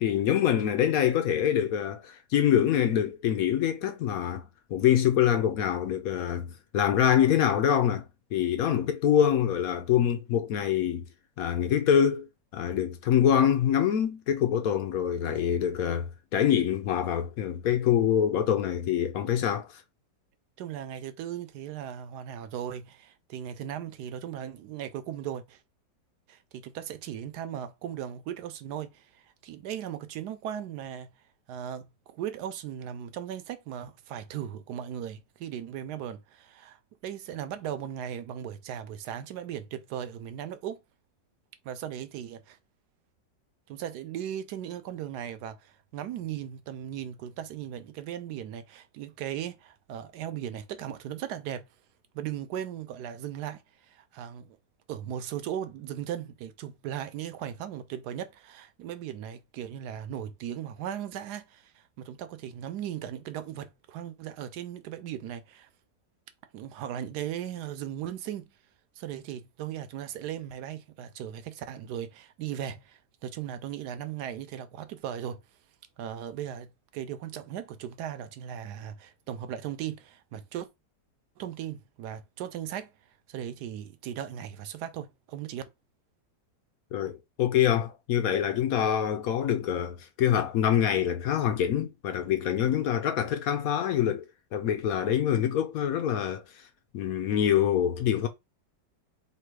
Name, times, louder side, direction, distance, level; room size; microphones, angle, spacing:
voice 1, 0.0-4.4 4.7-11.0 11.4-12.3 12.5-19.8 86.9-94.2 94.5-96.4 96.9-98.3, left 9 dB, 70° left, 0.9 m, -25 dB
voice 2, 20.6-25.6 26.3-31.1 31.5-40.8 41.6-42.6 43.7-51.7 52.1-54.6 54.9-65.7 66.5-68.5 69.0-75.4 76.0-80.7 81.4-82.9 83.3-85.6, right 10 dB, 70° right, 1.1 m, -37 dB
3.3 x 2.7 x 4.5 m
omnidirectional pair, 2.0 m